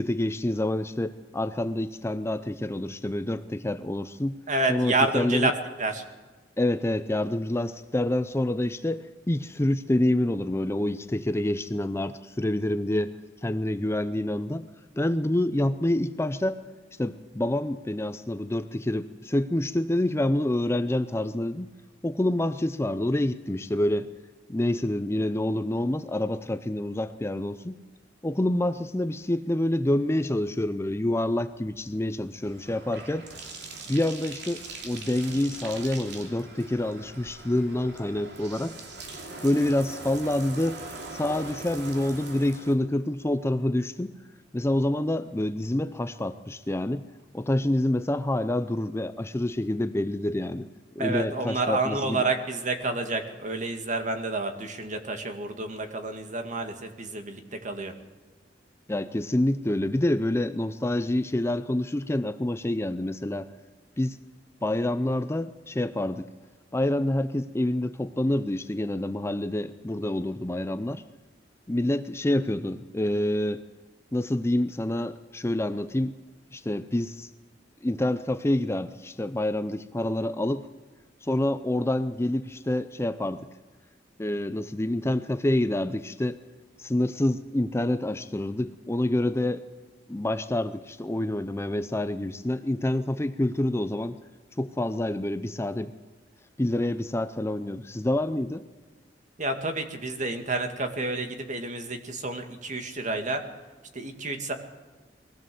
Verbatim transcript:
geçtiğin zaman işte arkanda iki tane daha teker olur, işte böyle dört teker olursun. Evet, yardımcı tekerleri... lastikler. Evet evet yardımcı lastiklerden sonra da işte ilk sürüş deneyimin olur böyle, o iki tekere geçtiğin anda artık sürebilirim diye kendine güvendiğin anda. Ben bunu yapmaya ilk başta işte babam beni aslında bu dört tekeri sökmüştü. Dedim ki ben bunu öğreneceğim tarzında dedim. Okulun bahçesi vardı, oraya gittim işte böyle, neyse dedim yine ne olur ne olmaz araba trafiğinden uzak bir yerde olsun. Okulun bahçesinde bisikletle böyle dönmeye çalışıyorum, böyle yuvarlak gibi çizmeye çalışıyorum şey yaparken. Bir anda işte o dengeyi sağlayamadım. O dört tekere alışmışlığımdan kaynaklı olarak. Böyle biraz sallandı. Sağa düşer gibi oldum. Direksiyonu kırdım. Sol tarafa düştüm. Mesela o zaman da böyle dizime taş batmıştı yani. O taşın izi mesela hala durur ve aşırı şekilde bellidir yani. Öyle evet, onlar anı olarak bizde kalacak. Öyle izler bende de var. Düşünce taşa vurduğumda kalan izler maalesef bizle birlikte kalıyor. Ya kesinlikle öyle. Bir de böyle nostalji şeyler konuşurken aklıma şey geldi. Mesela biz bayramlarda şey yapardık. Bayramda herkes evinde toplanırdı işte, genelde mahallede burada olurdu bayramlar. Millet şey yapıyordu. Ee, nasıl diyeyim sana, şöyle anlatayım. İşte biz internet kafeye giderdik, işte bayramdaki paraları alıp sonra oradan gelip işte şey yapardık. Ee, nasıl diyeyim, internet kafeye giderdik, işte sınırsız internet açtırırdık. Ona göre de başlardık işte oyun oynamaya vesaire gibisinden. İnternet kafe kültürü de o zaman çok fazlaydı, böyle bir saate bir liraya bir saat falan oynuyorduk. Sizde var mıydı? Ya tabii ki biz de internet kafeye öyle gidip elimizdeki sonu iki üç lirayla işte iki üç saat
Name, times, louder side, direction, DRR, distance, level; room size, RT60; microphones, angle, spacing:
voice 1, 0.0-4.4 4.7-5.5 6.6-13.1 13.4-14.7 15.0-16.6 17.0-21.7 22.0-24.1 24.5-27.8 28.2-33.3 33.9-38.8 39.4-40.8 41.1-44.1 44.5-47.1 47.3-50.7 51.0-52.2 58.9-63.5 64.0-64.2 64.6-66.3 66.7-71.0 71.7-73.6 74.1-76.2 76.5-77.3 77.8-80.7 81.2-83.5 84.2-86.4 86.8-89.6 90.1-94.2 94.6-95.9 96.6-98.6, left 1 dB, 15° left, 11 dB, 0.5 m, -27 dB
voice 2, 4.5-5.5 5.8-6.0 51.0-57.9 99.4-103.4 103.9-104.5, right 2 dB, 45° right, 6 dB, 2.0 m, -29 dB
Bathtub (filling or washing), 31.7-42.7, right 3 dB, 70° right, 2.9 m, -42 dB
21.5 x 16.0 x 7.7 m, 1.3 s
head